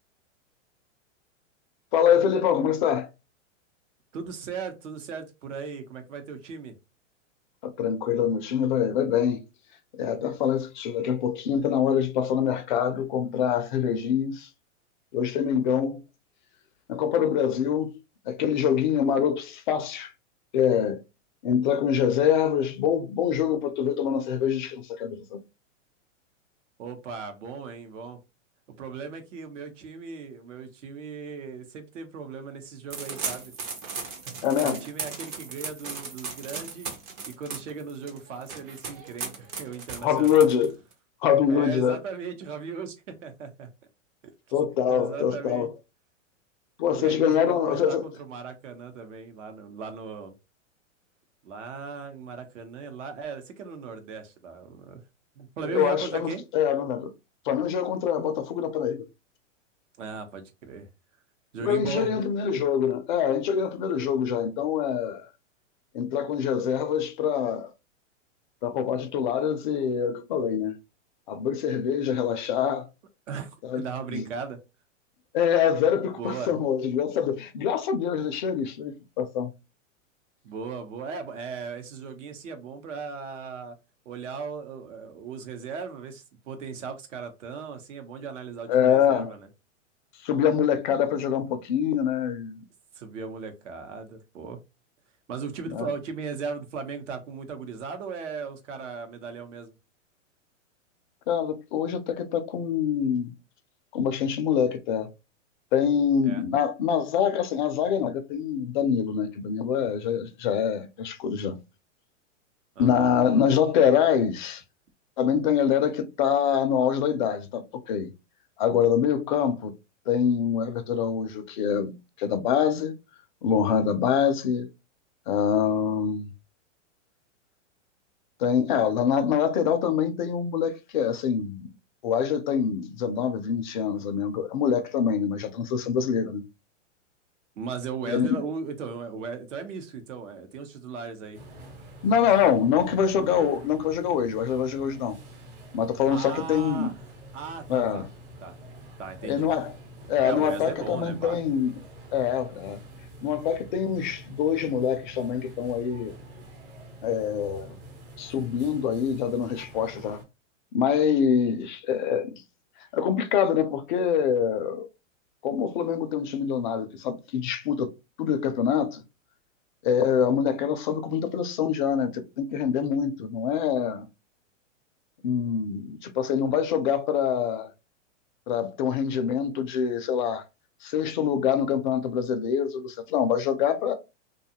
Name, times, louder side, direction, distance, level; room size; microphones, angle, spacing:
voice 1, 1.9-3.1 7.6-9.4 9.9-14.5 15.1-16.0 16.9-20.1 20.5-21.0 21.4-25.4 34.4-34.8 40.0-40.8 41.2-42.0 44.5-45.7 46.8-48.1 55.7-57.1 57.5-59.1 61.6-65.3 65.9-67.7 68.6-70.8 71.3-72.9 73.6-73.8 74.1-74.2 75.3-79.5 88.7-89.3 90.2-92.6 95.7-95.9 101.3-103.3 103.9-105.1 105.7-111.6 112.8-114.6 115.2-118.1 118.6-119.7 120.1-122.9 123.4-124.7 125.3-126.3 128.4-131.7 132.0-136.4 138.1-138.4 142.0-145.2 145.7-146.9 147.7-148.1 149.2-149.7 150.1-151.7 152.1-152.8 153.2-156.1 157.0-157.8 158.2-160.2 160.7-162.3 162.9-164.9 165.4-167.9 168.2-169.0 169.8-174.1 175.2-177.7 178.5-180.4 180.8-183.9, left 8 dB, 40° left, 0.4 m, -25 dB
voice 2, 4.1-6.7 26.8-28.2 28.8-33.5 34.2-36.9 37.3-40.5 41.5-43.7 44.9-45.7 46.9-50.3 51.4-55.0 55.4-56.4 60.0-60.9 61.5-62.2 73.3-74.6 76.1-76.5 80.4-83.8 84.1-89.5 92.9-94.6 95.3-99.7 106.2-106.4 112.7-113.1 137.6-141.4 146.1-146.9 147.3-148.0 148.4-148.5 149.0-149.5 150.2-151.4, right 5 dB, 70° right, 0.9 m, -37 dB
sound 1, 32.9-40.9, right 5 dB, 25° right, 0.4 m, -37 dB
sound 2, 141.3-160.2, right 1 dB, 40° right, 1.1 m, -46 dB
2.6 x 2.3 x 2.7 m
hypercardioid pair, 130°, 38 cm